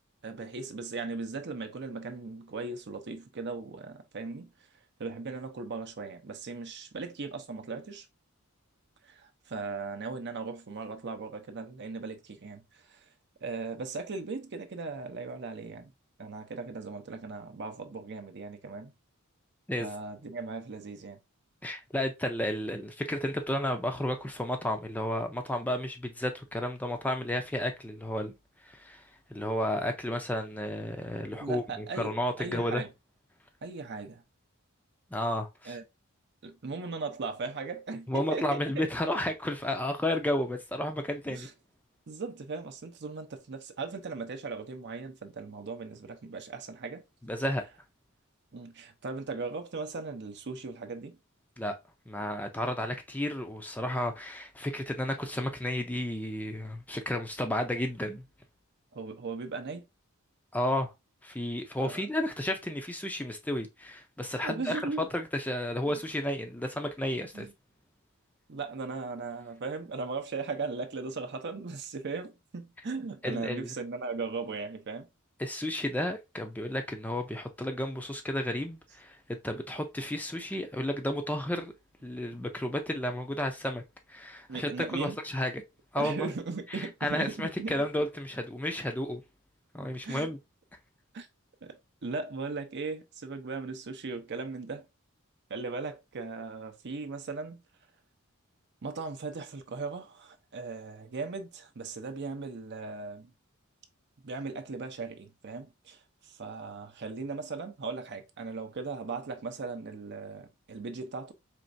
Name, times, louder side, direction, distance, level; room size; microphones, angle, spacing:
voice 1, 0.2-4.5 5.0-8.1 9.0-13.1 13.4-15.9 16.2-18.9 19.8-21.2 31.4-32.1 32.4-32.9 33.6-34.2 35.7-35.8 36.4-38.8 41.3-41.5 42.1-47.0 48.5-51.2 58.9-59.9 61.8-62.1 64.4-65.1 65.9-66.0 67.3-67.5 68.5-75.1 84.5-85.2 86.0-87.7 90.0-90.3 91.1-91.3 91.6-94.8 95.5-97.6 98.8-103.3 104.2-111.3, right 4 dB, 55° right, 0.6 m, -38 dB
voice 2, 21.6-28.3 28.6-29.0 29.3-32.8 35.1-35.8 38.1-41.5 47.2-47.6 51.6-51.7 52.1-58.2 60.5-60.9 61.2-67.5 73.2-73.7 75.4-81.7 82.0-83.8 84.1-85.5 85.9-86.3 86.7-89.2 89.7-90.4, left 1 dB, 5° left, 0.5 m, -32 dB
4.4 x 3.0 x 2.6 m
head